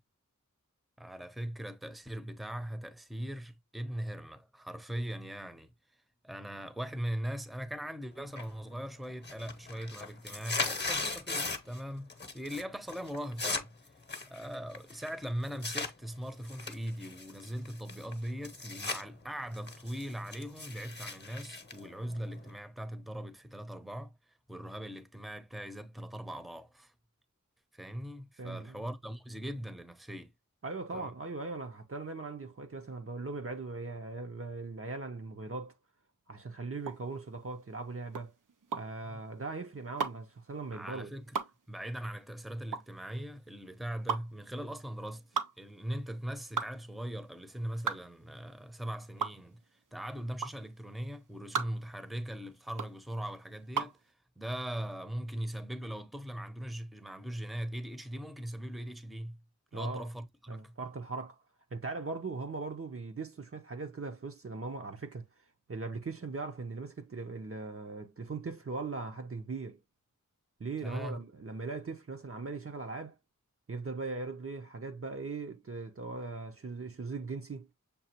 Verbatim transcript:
على فكرة التأثير بتاعها تأثير ابن هرمة حرفيا يعني. أنا واحد من الناس، أنا كان عندي مثلا وأنا صغير شوية قلق، شوية رهاب اجتماعي، حاجات بسيطة كده تمام، اللي هي بتحصل ليا مراهق يعني. آه، ساعة لما أنا مسكت سمارت فون في إيدي ونزلت التطبيقات ديت، مع القعدة الطويلة عليهم بعدت عن الناس، والعزلة الاجتماعية بتاعتي اتضربت في تلاتة أربعة، والرهاب الاجتماعي بتاعي زاد تلات أربع أضعاف. فاهمني؟ فاهم. فالحوار ده مؤذي جدا لنفسيا. ايوه طبعا، تمام. ايوه ايوه، انا حتى انا دايما عندي اخواتي مثلا بقول لهم ابعدوا عيال- عيال- العيال عن الموبايلات عشان خليهم يكونوا صداقات، يلعبوا لعبه. آه ده هيفرق معاهم شخصيا لما على يكبروا. فكرة بعيدا عن التأثيرات الاجتماعية، البتاع ده من خلال أصلا دراستي، إن أنت تمسك عيل صغير قبل سن مثلا آه، سبع سنين، تقعده قدام شاشة إلكترونية والرسوم المتحركة اللي بتتحرك بسرعة والحاجات ديت، ده ممكن يسبب له، لو الطفل ما عندوش ما عندوش جينات اي دي اتش دي، ممكن يسبب له اي دي اتش دي، اللي هو اضطراب اه، فرط الحركة. فرط الحركه. انت عارف برضو هم برضو بيدسوا شويه حاجات كده في وسط، لما هم على فكره الابلكيشن بيعرف ان اللي ماسك التلي- ال- التليفون طفل ولا حد كبير. ليه؟ لان هو تمام. لما لما يلاقي طفل مثلا عمال يشغل العاب، يفضل بقى يعرض ليه حاجات بقى ايه ت- ت- شذ- الشذوذ الجنسي،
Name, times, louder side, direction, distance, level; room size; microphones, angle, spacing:
voice 1, 1.0-5.7 6.2-13.7 14.3-24.1 24.5-26.9 27.7-30.3 30.9-31.1 40.7-41.4 41.7-49.6 49.9-54.0 54.4-59.4 59.7-60.7 70.8-71.2, right 1 dB, ahead, 0.7 m, -40 dB
sound 1, 8.4-8.8 9.1-11.8 12.1-12.6 12.9-15.9 16.4-19.0 19.4-22.5, left 3 dB, 35° left, 0.9 m, -38 dB
voice 2, 28.4-28.8 30.6-35.7 36.3-38.3 38.7-41.1 59.7-60.1 60.5-61.3 61.7-65.2 65.7-69.8 70.6-73.2 73.7-77.7, right 3 dB, 45° right, 0.7 m, -39 dB
sound 2, 36.8-54.0, right 5 dB, 90° right, 0.7 m, -38 dB
6.9 x 2.4 x 2.9 m
wide cardioid pair, 55°, 31 cm